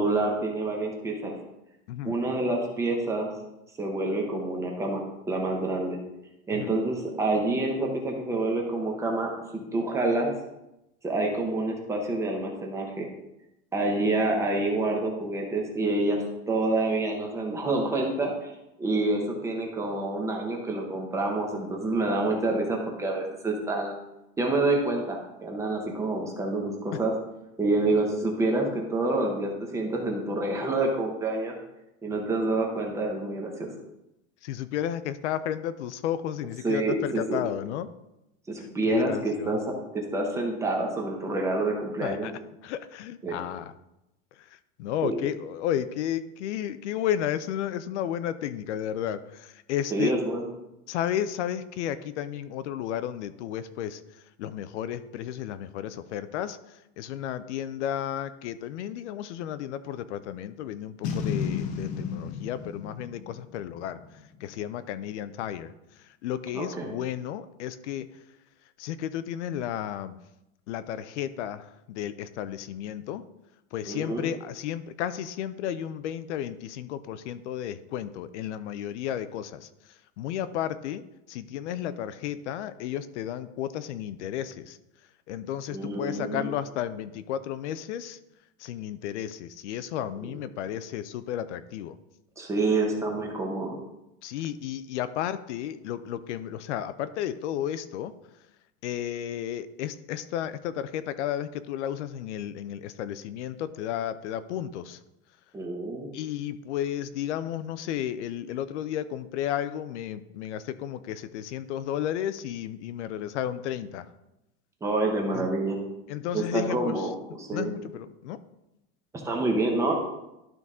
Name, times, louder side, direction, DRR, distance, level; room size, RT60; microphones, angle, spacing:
voice 1, 0.0-1.3 2.0-3.3 3.8-6.0 6.5-10.3 11.0-13.1 13.7-18.5 18.8-24.0 24.4-27.1 27.6-31.5 32.0-33.7 36.6-37.5 38.5-42.3 43.2-43.3 45.0-45.2 49.9-50.5 66.5-67.0 73.9-74.3 85.7-86.5 90.2-90.3 92.4-93.8 105.5-106.1 114.8-115.8 116.3-117.7 119.1-119.9, right 2 dB, 10° right, 1 dB, 0.7 m, -27 dB
voice 2, 34.4-37.9 38.9-39.7 42.0-42.3 42.6-43.7 44.8-50.1 50.9-54.0 54.4-56.6 57.0-64.0 64.4-65.7 66.2-68.1 68.8-70.1 70.7-73.2 73.7-79.7 80.2-84.8 85.3-88.2 88.6-92.0 94.2-98.1 98.8-105.0 106.1-114.1 115.3-115.5 116.1-117.0 117.5-118.4, left 10 dB, 85° left, 13 dB, 0.6 m, -33 dB
Boom, 61.0-64.4, left 6 dB, 25° left, 0.4 m, -33 dB
12.0 x 4.0 x 3.6 m, 0.90 s
supercardioid pair, 175°, 34 cm